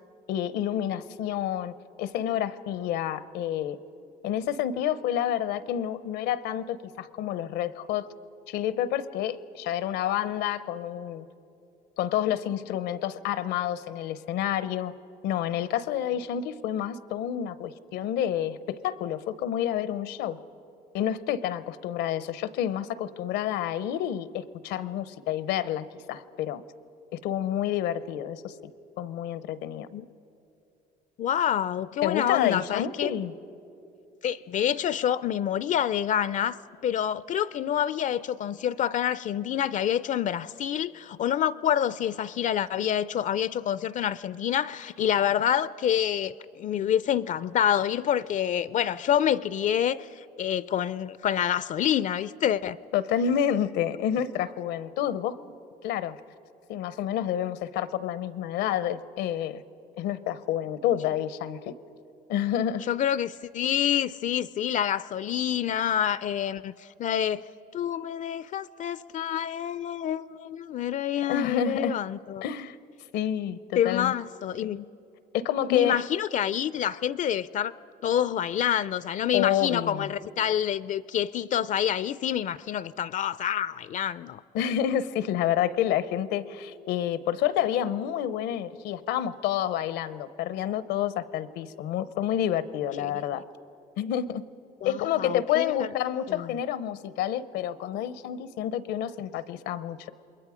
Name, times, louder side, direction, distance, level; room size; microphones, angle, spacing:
voice 1, 0.3-3.8 4.2-8.1 8.5-11.2 12.0-14.9 15.2-20.4 20.9-26.6 27.1-28.5 29.0-29.9 32.0-33.3 52.9-55.4 55.8-56.2 56.7-59.6 60.0-61.7 62.3-62.9 71.3-72.0 72.4-72.8 73.1-74.1 75.3-76.0 79.3-80.1 84.5-93.4 94.0-94.4 94.8-100.1, left 10 dB, 85° left, 0.7 m, -29 dB
voice 2, 31.2-33.1 34.2-52.8 62.9-67.4 67.7-72.4 73.8-74.8 75.7-77.7 78.0-84.4 93.0-93.1 94.8-95.9 96.3-96.6, left 10 dB, 50° left, 0.4 m, -27 dB
28.0 x 21.5 x 5.0 m
cardioid pair, 110°, 17 cm